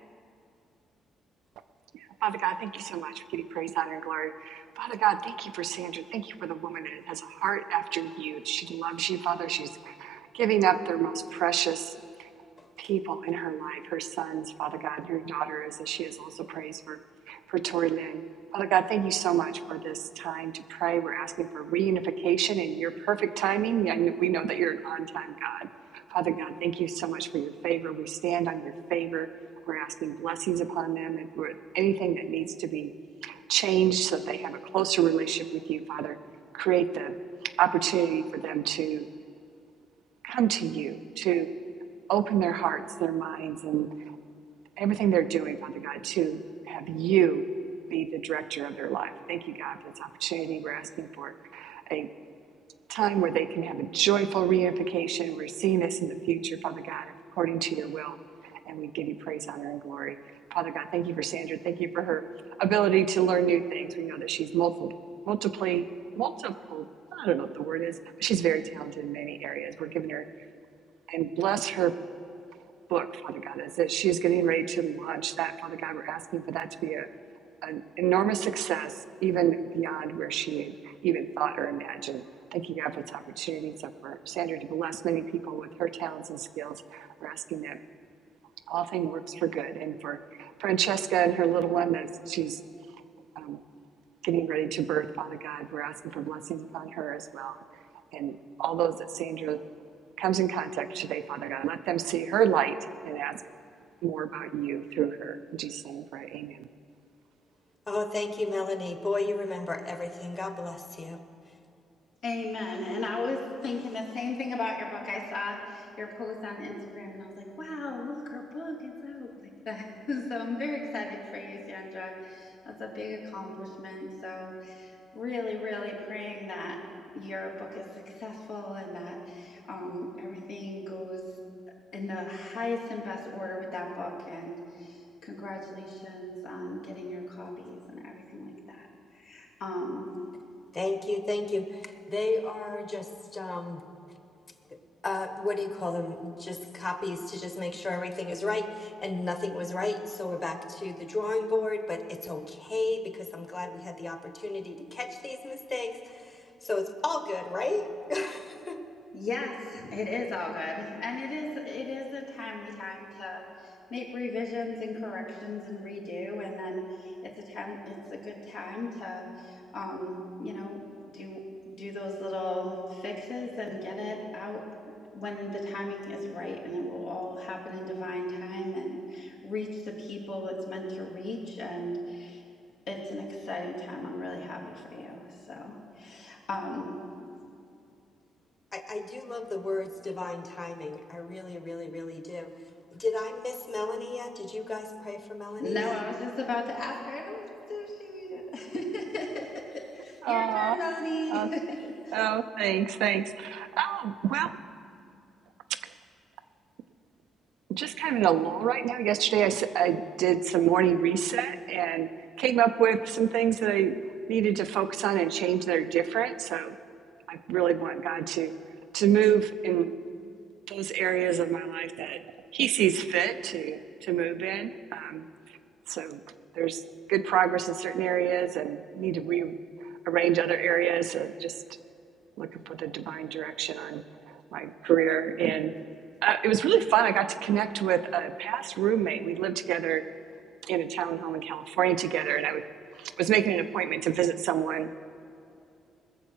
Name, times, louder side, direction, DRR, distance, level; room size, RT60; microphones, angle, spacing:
voice 1, 1.9-11.9 12.2-12.3 12.8-17.0 17.3-18.2 18.5-29.3 29.7-32.9 33.2-36.2 36.5-37.1 37.4-39.1 40.2-41.5 42.1-43.9 44.8-46.4 46.7-47.4 47.9-52.1 52.9-58.2 58.7-60.2 60.5-62.2 62.6-64.9 65.3-65.9 66.2-66.9 67.1-67.9 68.2-70.2 71.1-71.9 72.9-77.1 77.6-78.9 79.2-82.2 82.5-87.8 88.7-92.6 93.4-93.6 94.2-97.6 98.1-99.6 100.2-102.8 103.0-103.4 104.0-106.7 200.2-200.8 201.3-201.5 202.1-204.5 207.7-212.1 212.4-214.0 214.3-216.8 217.3-218.5 218.9-219.9 220.7-222.2 222.5-225.3 225.9-226.2 226.5-226.8 227.1-229.6 229.8-231.6 232.4-235.7 236.2-240.0 240.6-242.6 243.0-244.9, right 10 dB, 90° right, 12 dB, 0.5 m, -28 dB
voice 2, 107.9-111.2 140.7-143.8 145.0-158.8 188.7-192.5 192.9-196.0, left 2 dB, 30° left, 7 dB, 1.2 m, -33 dB
voice 3, 112.2-119.3 119.6-126.8 127.1-131.2 131.9-138.9 139.1-140.2 159.1-170.8 171.1-171.4 171.8-174.6 175.1-182.4 182.9-187.0 195.6-202.2, left 2 dB, 85° left, -4 dB, 2.9 m, -36 dB
20.0 x 7.2 x 6.2 m, 2.6 s
cardioid pair, 90°, 0 cm